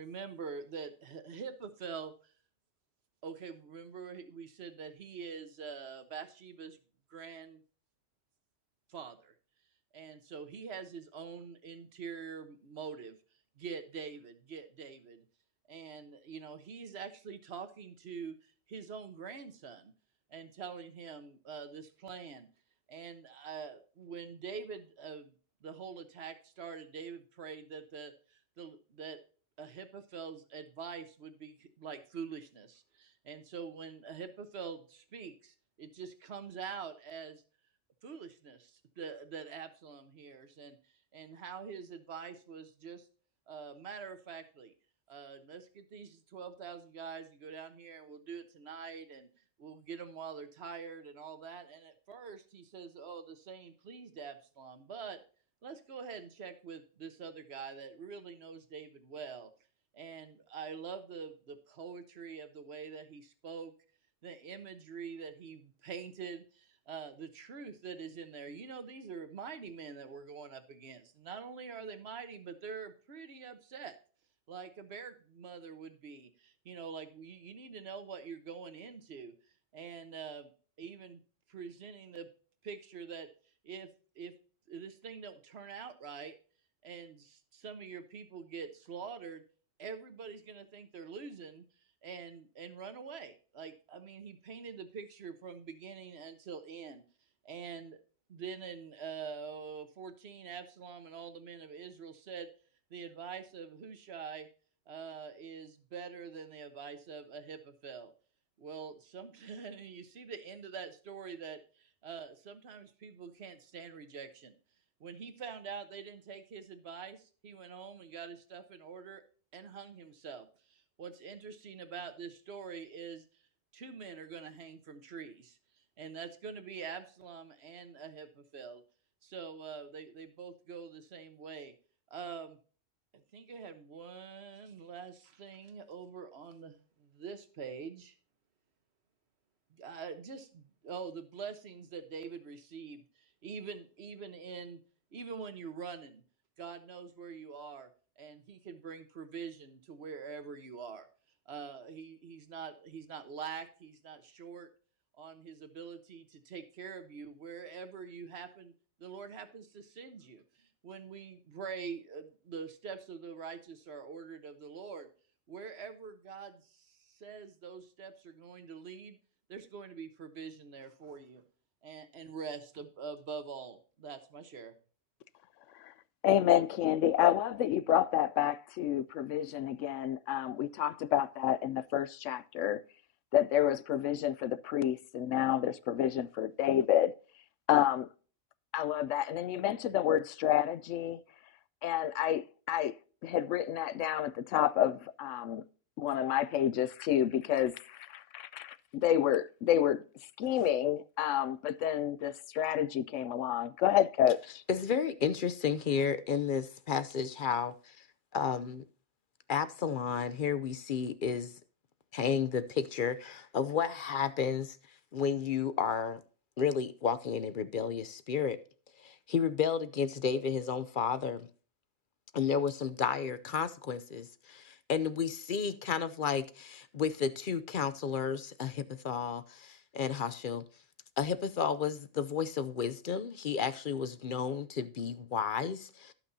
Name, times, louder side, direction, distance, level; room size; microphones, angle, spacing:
voice 1, 0.0-2.3 3.2-6.8 7.1-7.6 8.9-9.3 9.9-13.2 13.6-15.2 15.7-19.9 20.3-22.5 22.9-25.3 25.6-29.2 29.6-37.4 38.0-40.8 41.1-43.1 43.5-44.7 45.1-49.3 49.6-55.2 55.6-59.5 59.9-63.7 64.2-73.9 74.5-79.3 79.7-80.5 80.8-81.2 81.5-82.3 82.6-83.3 83.6-83.9 84.1-84.3 84.7-86.3 86.8-89.4 89.8-91.7 92.0-97.0 97.4-98.0 98.3-102.5 102.9-104.5 104.9-108.1 108.6-114.6 115.0-119.2 119.5-123.2 123.7-125.6 126.0-128.8 129.2-131.7 132.1-132.6 133.1-138.2 139.7-144.8 145.1-146.2 146.6-147.9 148.2-151.1 151.5-154.7 155.2-158.7 159.0-165.1 165.5-169.2 169.5-171.4 171.8-174.7, right 6 dB, 60° right, 1.3 m, -45 dB
voice 2, 176.2-182.8 183.3-187.1 187.7-188.1 188.7-191.2 191.8-192.9 193.2-195.6 196.0-200.0 200.4-204.6, left 11 dB, 80° left, 0.9 m, -29 dB
voice 3, 204.7-208.0 208.3-208.8 209.5-211.5 212.1-214.8 215.1-216.2 216.6-218.6 219.0-221.5 222.3-230.6 231.2-236.1, left 7 dB, 50° left, 0.7 m, -32 dB
17.0 x 5.9 x 2.7 m
omnidirectional pair, 1.3 m